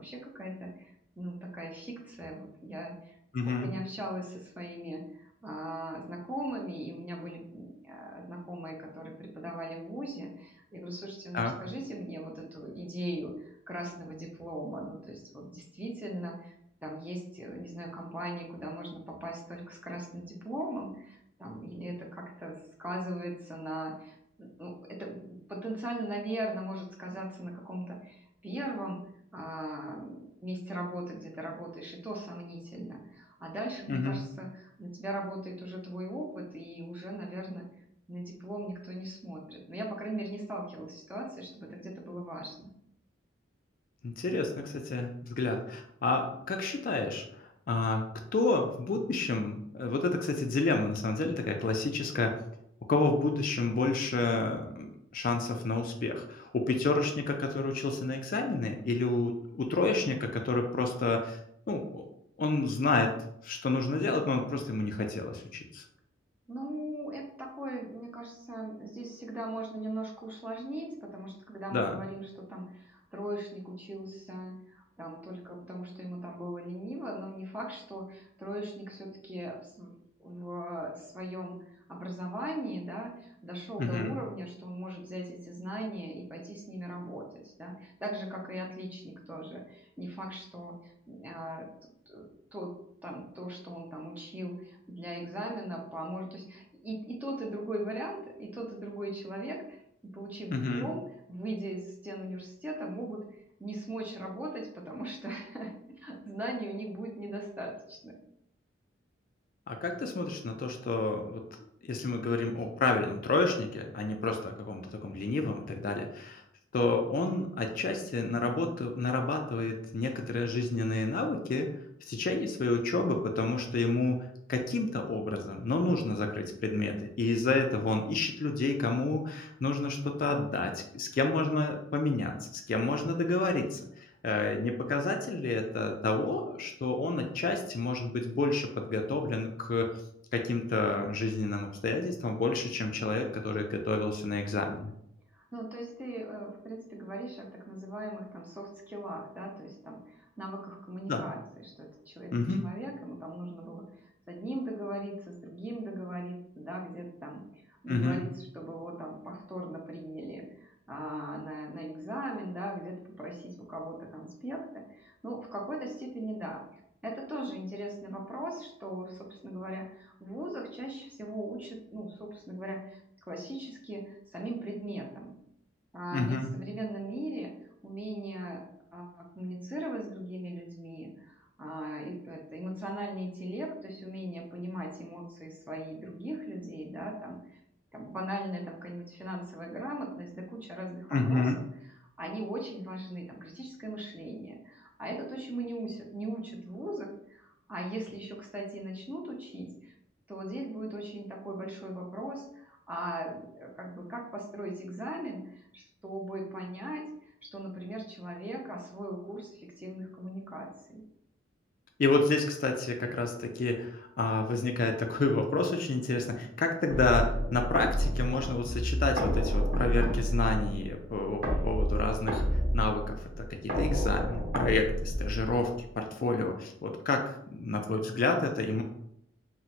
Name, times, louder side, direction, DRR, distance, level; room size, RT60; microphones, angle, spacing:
voice 1, 0.0-3.2 3.4-16.5 16.8-25.2 25.5-29.0 29.3-37.7 38.1-42.7 66.5-79.9 80.2-81.6 81.9-92.7 93.0-99.8 100.0-103.2 103.6-108.2 145.3-152.3 152.6-153.9 154.3-173.0 173.3-175.3 175.9-177.5 177.8-178.6 178.9-187.6 187.9-191.6 192.0-199.9 200.3-211.0, right 1 dB, 10° right, -1 dB, 0.5 m, -39 dB
voice 2, 3.3-3.7 11.3-11.5 33.9-34.2 44.0-48.0 48.3-52.3 52.9-54.9 55.1-61.4 61.7-62.1 62.4-63.1 63.4-65.8 71.7-71.9 83.8-84.1 100.5-100.9 109.7-111.4 111.8-116.4 116.7-121.7 122.0-124.2 124.5-139.9 140.3-144.9 151.1-151.2 152.3-152.7 157.9-158.2 176.1-176.5 191.1-191.6 212.0-222.4 222.7-228.8, left 3 dB, 45° left, 5 dB, 0.3 m, -30 dB
sound 1, 216.9-225.9, equal, 50° right, 1.0 m, -30 dB
2.9 x 2.1 x 4.0 m, 0.73 s
head